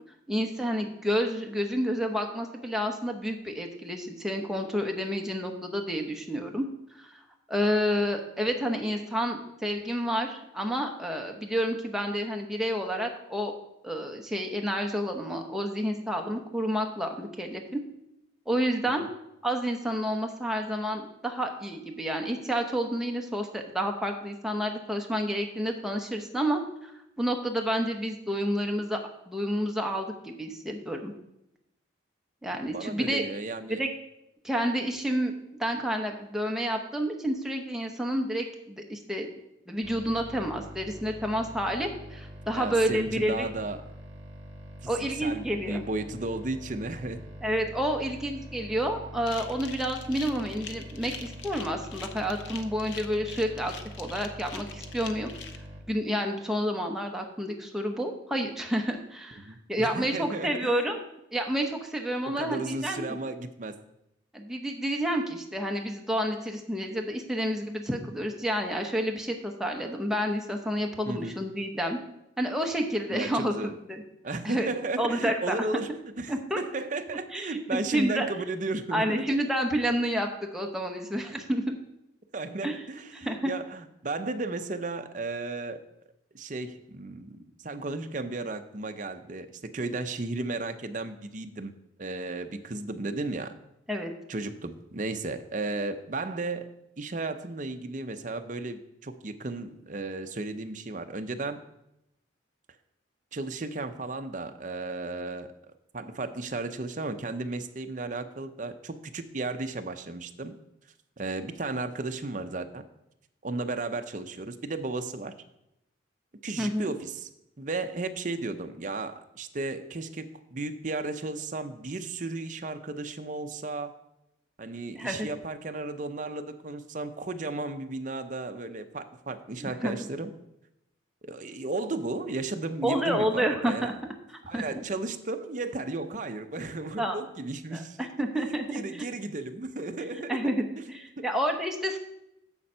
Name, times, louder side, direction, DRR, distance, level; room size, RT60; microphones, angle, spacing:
voice 1, 0.3-6.7 7.0-7.2 7.5-13.5 13.8-17.8 18.5-19.1 19.4-26.9 27.2-29.0 29.3-31.1 32.4-33.2 33.7-33.9 34.4-39.3 39.7-43.5 44.9-45.8 47.4-55.3 55.9-61.0 61.3-63.0 64.3-72.0 72.4-74.0 74.4-74.7 75.0-75.7 76.3-76.6 77.3-78.3 78.9-81.8 82.6-82.8 83.1-83.5 93.9-94.1 116.6-116.9 124.9-125.3 129.6-129.9 132.8-134.1 134.5-134.8 137.0-137.2 137.7-139.0 140.3-142.0, equal, ahead, 2 dB, 0.9 m, -29 dB
voice 2, 32.5-33.8 42.5-43.9 44.8-44.9 45.2-47.2 59.4-60.8 62.3-63.8 71.1-71.4 73.1-73.7 74.2-79.2 82.3-85.8 86.3-89.5 89.7-91.7 92.0-93.5 94.3-96.7 97.0-101.6 103.3-105.5 105.9-110.5 111.2-112.8 113.4-115.3 116.4-117.3 117.6-123.9 124.6-130.3 131.2-134.0 134.5-138.0 138.5-140.5 141.2-141.3, right 2 dB, 40° right, 8 dB, 0.6 m, -34 dB
sound 1, 39.8-55.8, equal, 25° right, 1.4 m, -44 dB
Cable Covers, 49.2-55.6, left 6 dB, 70° left, 0.7 m, -43 dB
7.5 x 7.0 x 5.5 m, 0.84 s
head